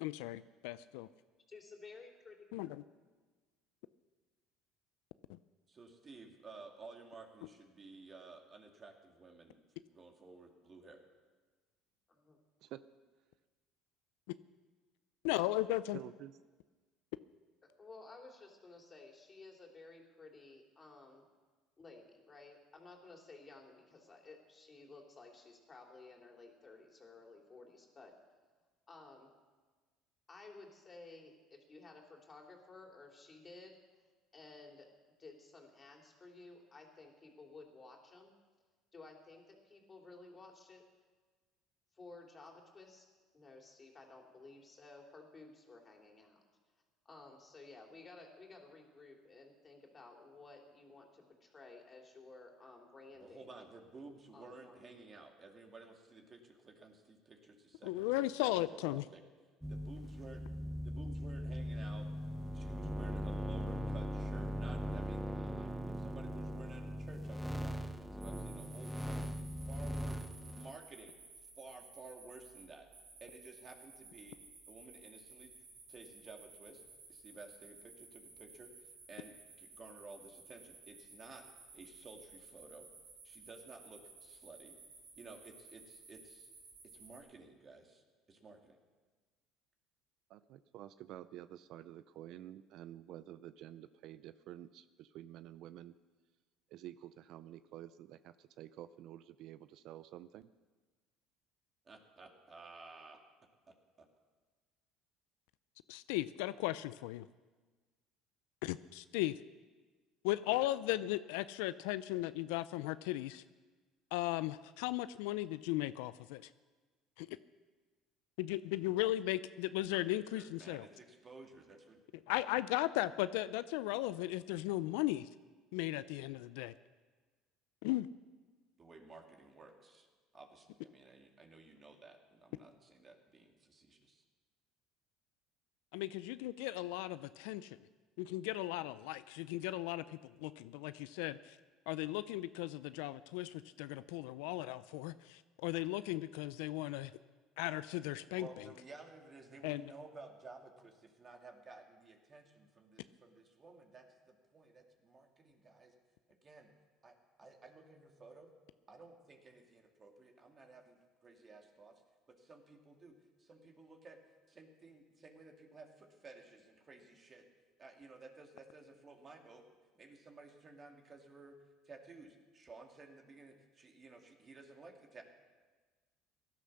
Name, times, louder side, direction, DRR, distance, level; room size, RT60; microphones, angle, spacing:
voice 1, 0.0-1.1 2.5-2.8 14.3-14.4 15.2-16.0 57.8-59.0 105.9-107.3 108.6-109.3 110.2-113.4 114.1-116.4 117.2-117.3 118.4-120.9 122.3-125.3 125.7-126.7 127.8-128.1 135.9-137.8 138.2-141.6 141.9-147.1 147.6-148.5 149.6-149.8, left 16 dB, 80° left, 15 dB, 0.4 m, -36 dB
voice 2, 1.5-2.4 12.1-12.4 17.6-21.3 21.8-28.2 28.9-29.3 30.3-33.8 34.3-34.9 35.2-38.3 38.9-40.8 41.9-43.1 43.3-46.4 47.1-53.5 54.3-54.9, left 3 dB, 30° left, 1 dB, 3.4 m, -55 dB
voice 3, 5.7-9.6 9.9-11.0 53.2-58.1 58.4-59.2 59.7-60.4 60.8-62.1 62.5-70.2 70.5-71.1 71.6-72.9 73.2-74.4 74.7-75.5 75.9-76.8 77.1-78.7 79.1-81.5 81.7-82.9 83.2-84.7 85.2-86.5 86.8-88.0 88.3-88.8 101.8-103.2 104.0-104.1 120.2-122.2 128.8-130.1 130.3-134.2 148.4-155.9 156.4-156.7 157.0-158.5 158.9-162.0 162.3-164.2 164.5-167.4 167.8-169.6 170.0-171.6 171.8-175.2, right 3 dB, 35° right, 2 dB, 2.6 m, -55 dB
voice 4, 15.9-16.4 90.3-95.9 96.7-100.5, right 12 dB, 65° right, 14 dB, 0.5 m, -50 dB
sound 1, 59.6-70.7, equal, ahead, 0.8 m, -40 dB
sound 2, 68.2-87.2, right 4 dB, 80° right, 5.4 m, -57 dB
17.0 x 11.5 x 6.4 m, 1.4 s
supercardioid pair, 85°, 0 cm